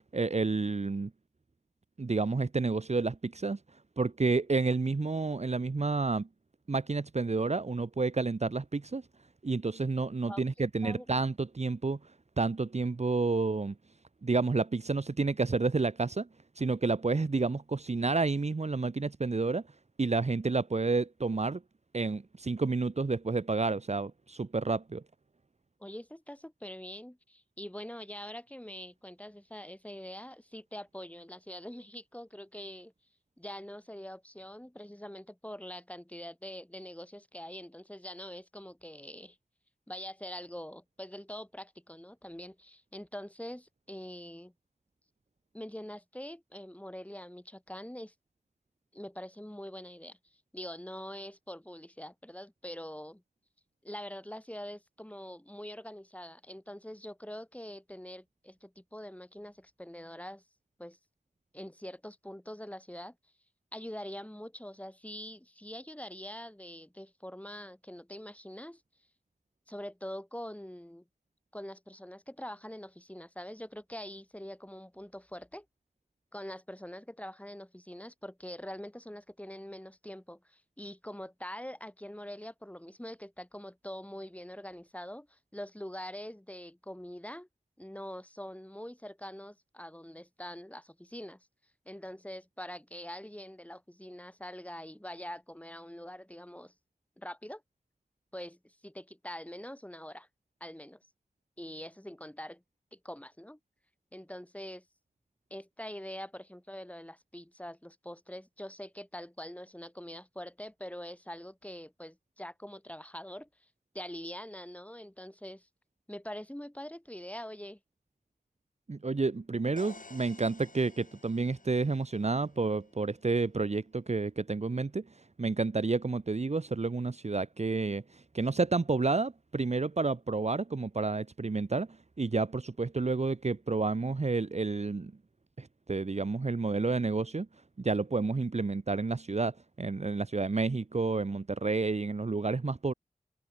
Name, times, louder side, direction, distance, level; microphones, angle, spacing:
voice 1, 0.1-1.1 2.0-3.6 4.0-6.3 6.7-9.0 9.4-12.0 12.4-13.7 14.2-16.3 16.6-19.6 20.0-21.6 21.9-25.0 118.9-125.0 125.4-135.1 135.6-137.5 137.8-142.9, right 3 dB, 50° right, 1.1 m, -30 dB
voice 2, 10.8-11.2 25.8-32.9 33.4-39.4 39.9-44.5 45.5-48.1 48.9-50.2 50.5-53.2 53.8-60.4 60.8-61.0 61.5-63.1 63.7-68.8 69.7-71.0 71.5-75.6 76.3-87.5 87.8-91.5 91.8-96.7 97.2-97.6 98.3-98.6 98.8-100.3 100.6-101.0 101.6-102.6 102.9-103.6 104.1-104.8 105.5-113.5 113.9-115.7 116.1-117.8, equal, 10° left, 5.1 m, -44 dB
sound 1, 119.8-123.6, left 3 dB, 65° left, 5.3 m, -53 dB
wide cardioid pair, 60°, 15 cm